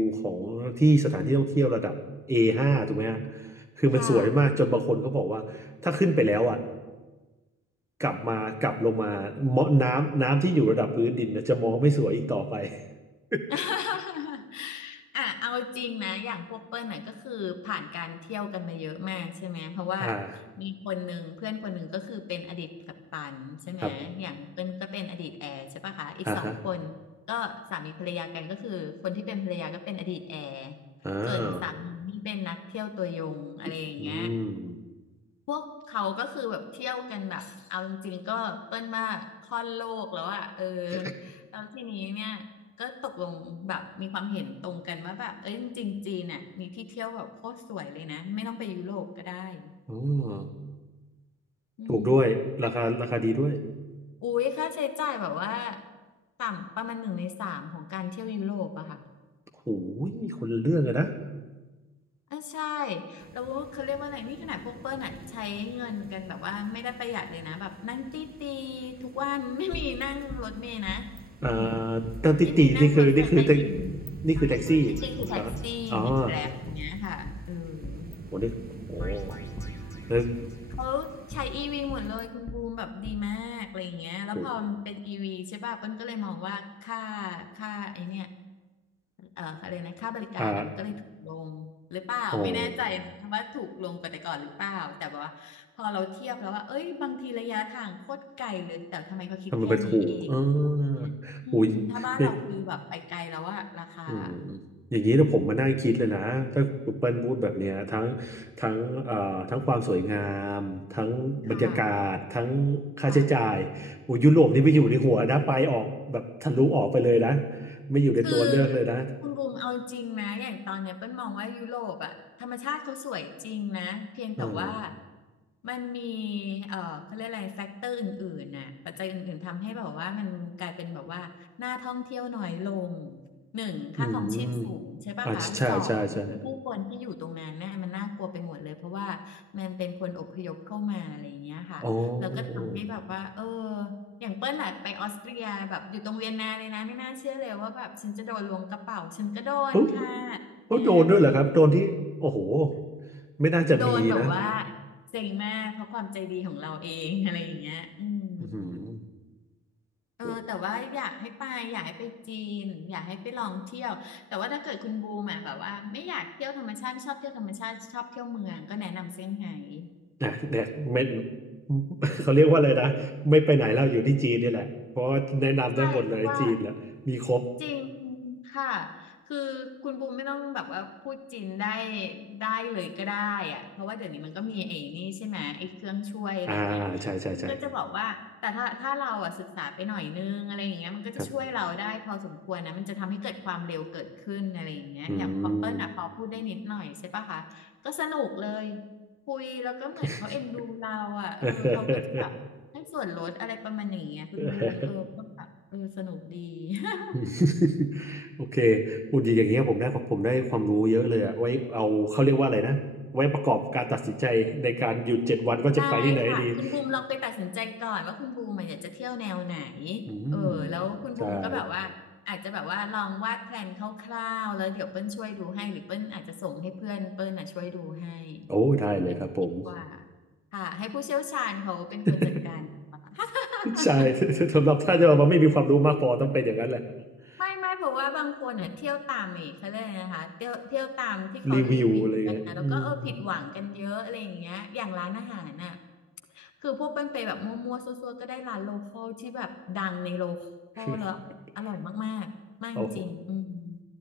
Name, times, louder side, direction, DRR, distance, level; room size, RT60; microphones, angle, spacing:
voice 1, 0.0-1.9 2.3-3.5 3.8-6.6 8.0-12.8 13.3-13.5 20.0-20.3 23.8-23.9 26.2-26.5 31.0-31.6 34.0-34.8 40.9-41.0 49.9-50.5 51.9-53.7 59.7-61.2 71.4-73.7 74.2-75.5 75.9-76.3 78.3-78.6 78.9-79.4 80.1-80.3 84.3-84.5 90.4-90.7 92.3-92.7 99.5-101.8 102.2-102.4 104.1-104.6 104.9-119.1 124.4-124.7 134.0-134.7 135.2-136.3 141.8-142.8 149.7-149.9 150.7-151.9 152.2-152.8 153.4-154.3 158.5-159.0 160.2-160.4 170.2-171.3 171.7-174.7 175.0-176.7 177.0-177.5 186.5-187.5 191.2-191.3 195.1-195.8 200.0-200.2 201.4-202.3 204.4-205.0 207.1-216.5 220.1-220.8 221.2-221.6 228.5-229.6 232.1-232.5 233.8-236.8 241.4-243.2 250.9-251.0 252.8-252.9, equal, 10° right, 7 dB, 1.7 m, -25 dB
voice 2, 3.9-4.3 13.5-26.9 27.3-30.8 31.3-34.3 35.5-42.4 42.8-49.7 51.8-52.2 52.6-52.7 54.2-55.8 56.4-59.0 62.3-71.1 71.4-71.8 72.4-73.9 74.9-78.1 80.8-88.3 89.2-100.3 100.6-101.1 101.5-104.3 111.4-111.9 113.1-113.3 118.2-118.8 119.2-124.9 125.6-131.3 131.6-133.2 133.5-143.9 144.2-150.4 150.7-151.5 153.7-154.7 155.1-158.7 160.2-169.9 175.8-176.5 177.6-198.8 199.3-202.3 202.7-207.4 215.8-220.1 220.3-221.9 222.3-228.5 229.1-229.2 229.6-230.1 230.5-232.2 232.4-232.7 233.1-234.1 237.4-242.1 242.5-245.8 246.3-250.5 250.8-251.2 251.5-252.3 252.6-253.8, left 9 dB, 75° left, 6 dB, 1.4 m, -34 dB
sound 1, 63.2-82.2, right 4 dB, 30° right, 1.4 m, -45 dB
sound 2, 69.7-71.2 71.4-71.6 72.0-73.3 73.8-74.1 74.3-76.2 76.7-78.1 78.4-78.5 79.0-80.4 80.7-82.6 83.0-83.2, equal, 10° left, 1.5 m, -39 dB
14.0 x 9.9 x 9.3 m, 1.2 s
cardioid pair, 90°, 30 cm